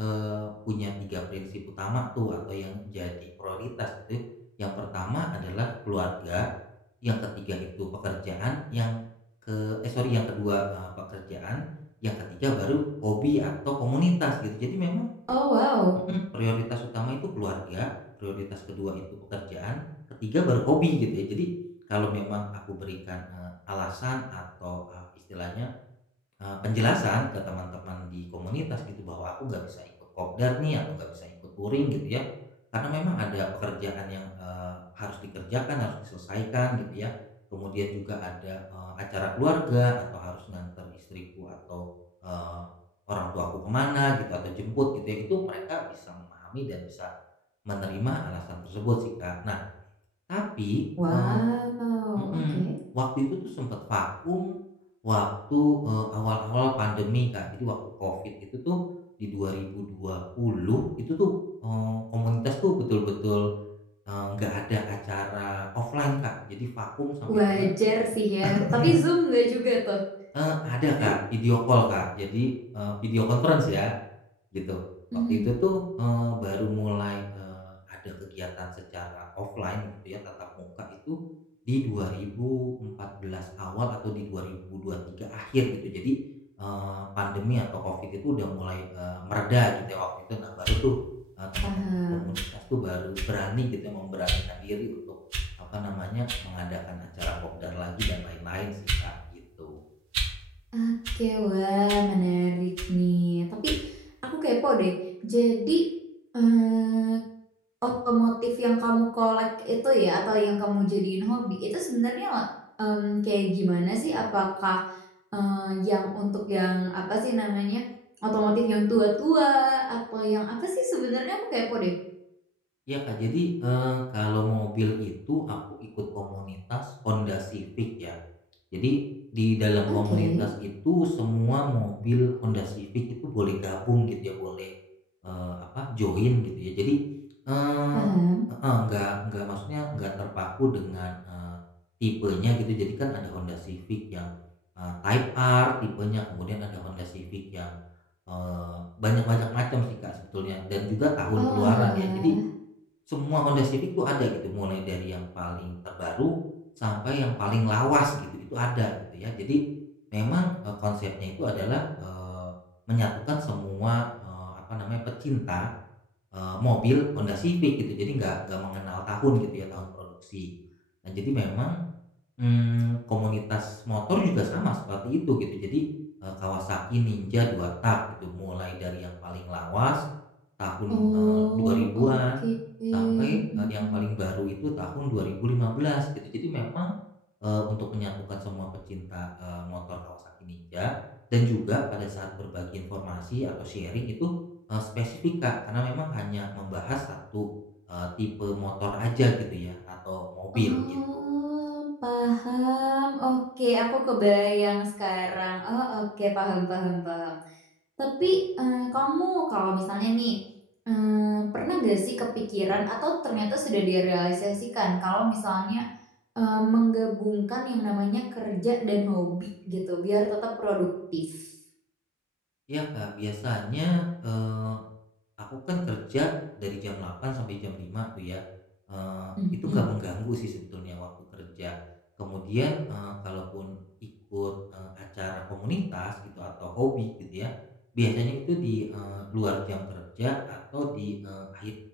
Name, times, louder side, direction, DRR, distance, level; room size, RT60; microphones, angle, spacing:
voice 1, 0.0-1.5 1.8-4.2 4.6-6.5 7.0-9.0 9.5-11.6 12.0-15.1 16.1-17.9 18.2-19.0 19.3-19.8 20.2-21.5 21.9-25.0 25.3-25.7 26.4-29.9 30.2-32.2 32.7-37.1 37.5-40.7 41.1-41.8 42.2-42.7 43.1-47.1 47.7-49.6 50.3-51.5 52.2-52.6 52.9-54.6 55.0-57.7 58.0-58.1 58.7-58.8 59.2-61.3 61.6-63.5 64.1-67.7 68.4-68.5 68.8-68.9 70.3-73.9 74.5-74.8 75.3-78.7 78.9-80.2 80.6-80.7 81.1-81.2 81.7-86.1 86.6-90.9 91.4-91.7 92.1-92.5 92.7-95.0 95.7-98.7 99.0-99.1 99.6-99.8 122.9-125.6 126.1-128.1 128.7-129.0 129.3-134.7 135.2-137.0 137.5-138.1 138.6-141.6 142.0-144.3 144.8-147.7 148.3-152.3 153.1-156.4 156.8-159.6 160.1-162.5 162.9-165.0 165.2-165.7 166.3-170.5 171.0-171.8 172.4-175.8 176.2-180.0 180.6-182.5 182.9-186.1 186.3-186.9 187.4-190.9 191.3-194.3 194.7-197.5 197.9-200.8 201.1-201.3 222.7-224.8 225.7-228.4 228.9-229.3 229.6-231.1 231.4-231.7 232.2-233.8 234.3-237.5 237.9-239.8 240.2-241.7, left 1 dB, 40° left, 1 dB, 0.4 m, -29 dB
voice 2, 15.3-16.0 51.0-52.7 67.3-70.0 71.0-71.1 75.1-75.4 91.6-92.4 100.7-100.9 101.2-103.9 104.4-104.9 105.2-105.8 106.3-107.2 107.8-112.4 112.8-114.8 115.3-117.8 118.2-121.9 129.9-130.5 137.9-138.4 151.4-152.4 180.9-182.1 182.4-182.5 182.8-184.0 200.5-207.4 208.0-210.4 210.9-215.8 216.4-220.9 221.1-221.2 229.4-229.9, right 1 dB, 15° right, -3 dB, 0.6 m, -25 dB
Close Combat Thin Stick Whistle Whiz Whoosh through Air, 90.6-90.8 91.5-91.7 92.3-92.5 93.1-93.5 94.2-94.5 95.3-95.7 96.3-96.5 97.2-97.4 98.0-98.2 98.9-99.1 99.4-100.4 101.0-101.2 101.9-102.1 102.8-103.0 103.6-103.9, right 2 dB, 70° right, 0.5 m, -30 dB
2.9 x 2.2 x 2.8 m, 0.77 s
head